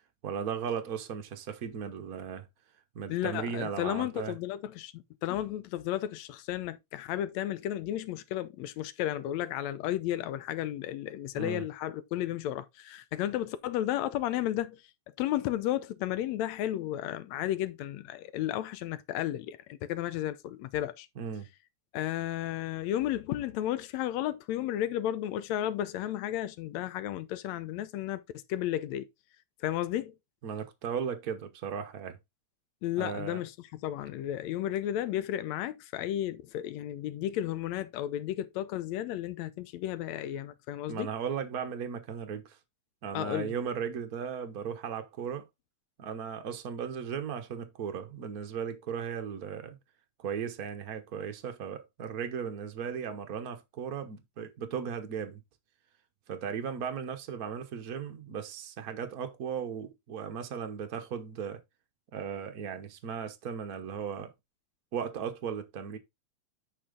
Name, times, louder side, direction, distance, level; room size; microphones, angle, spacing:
voice 1, 0.2-2.5 2.9-4.3 11.4-11.6 21.2-21.5 30.4-32.2 33.0-33.4 40.9-42.6 43.0-45.5 46.0-49.8 50.2-55.4 56.3-61.6 62.1-64.3 64.9-66.0, right 7 dB, 85° right, 0.8 m, -36 dB
voice 2, 3.1-14.8 15.2-21.1 21.9-28.2 28.5-29.1 29.6-30.1 32.8-33.5 33.8-41.1 43.1-43.5, left 12 dB, 75° left, 2.0 m, -33 dB
10.0 x 4.4 x 3.8 m
omnidirectional pair, 3.3 m